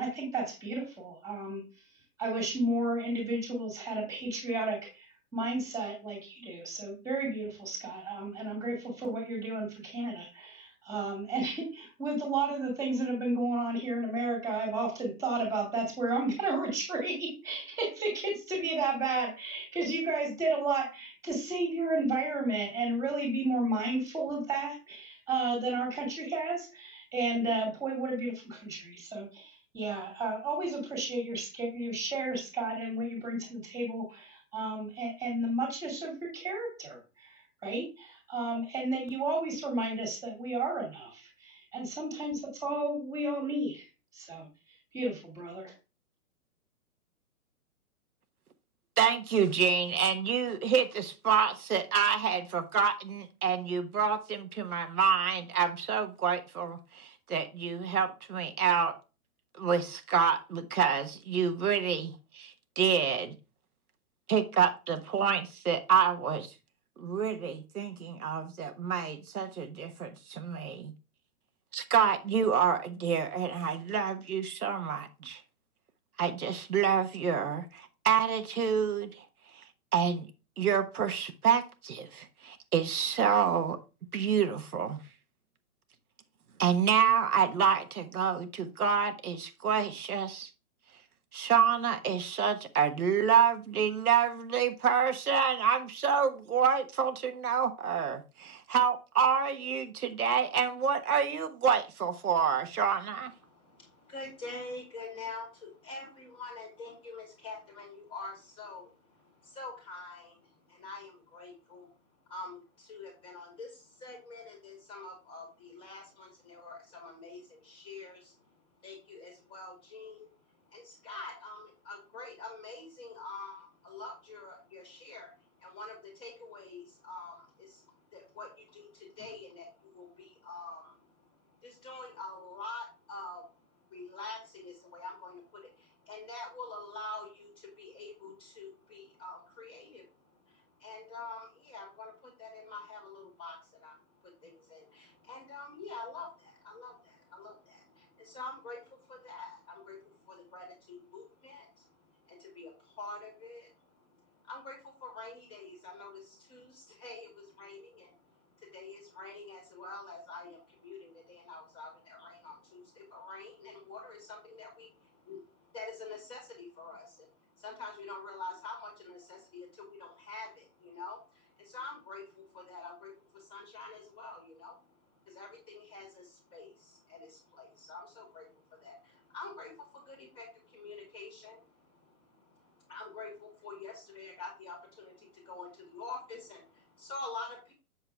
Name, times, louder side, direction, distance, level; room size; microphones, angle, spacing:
voice 1, 0.0-1.6 2.2-43.9 44.1-44.5 44.9-45.7, right 2 dB, 5° right, 2.3 m, -33 dB
voice 2, 49.0-58.9 59.6-63.3 64.3-66.5 67.0-70.9 71.7-75.4 76.2-79.2 79.9-80.3 80.6-83.8 84.1-85.0 86.6-90.5 91.3-103.3, right 7 dB, 75° right, 1.4 m, -28 dB
voice 3, 103.4-187.7, left 3 dB, 10° left, 2.1 m, -46 dB
7.7 x 6.4 x 3.4 m
hypercardioid pair, 160°, 44 cm